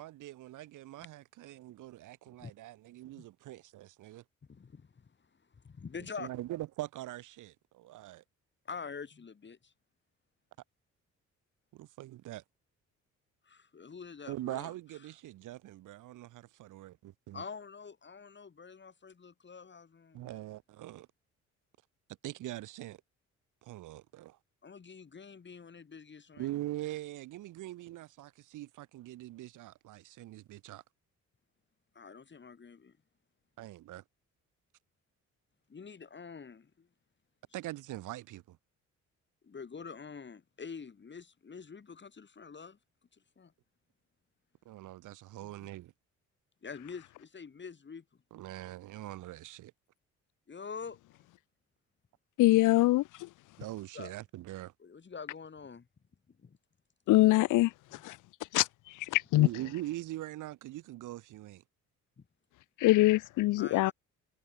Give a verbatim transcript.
I did when I get my hair cut and go to acting like that, nigga. You was a princess, nigga. Bitch, I, Like, get the fuck out our shit. Alright. I hurt you, little bitch. Who the fuck is that? Who is Hey, that, bro, how bro? we get this shit jumping, bro? I don't know how the fuck to work this I shit. don't know. I don't know, bro. It's my first little clubhouse room. Uh, uh, I think you got a cent. Hold on, bro. I'm gonna give you green bean when this bitch gets swinging. Yeah, give me green bean now so I can see if I can get this bitch out. Like, send this bitch out. Alright, don't take my green bean. I ain't, bro. You need to, um, I think I just invite people. bro, go to, um, hey, Miss Miss Reaper, come to the front, love. Come to the front. I don't know if that's a whole nigga. That's Miss, it say Miss Reaper. Man, you don't know that shit. Yo. Yo, Oh, shit, that's the girl. What you got going on? nothing. Is you easy right now? Because you can go if you ain't. It is easy I ain't, out.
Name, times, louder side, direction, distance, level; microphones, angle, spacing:
voice 1, 0.0-4.2 6.2-8.2 11.7-12.4 14.3-17.4 20.1-21.1 22.2-23.0 23.6-24.4 26.4-30.8 33.6-34.0 37.5-38.6 44.6-45.9 48.3-49.7 53.6-54.7 59.3-61.6, right 15 dB, 85° right, 3.1 m, -42 dB
voice 2, 4.5-5.1 5.6-6.3 8.7-9.7 13.4-14.7 17.3-20.4 24.6-26.6 32.0-33.0 35.7-36.9 37.5-37.6 39.4-42.8 43.1-43.5 45.4-45.7 46.6-48.0 50.5-51.0 53.9-54.1 54.8-55.9 56.4-56.6 57.9-58.0 59.4-59.5 62.2-62.3 63.6-63.9, left 5 dB, 35° left, 5.4 m, -46 dB
voice 3, 52.4-53.0 57.1-57.7 58.0-58.1 58.5-58.7 59.1-59.5 62.8-63.9, left 18 dB, 90° left, 0.9 m, -23 dB
cardioid pair, 90°, 30 cm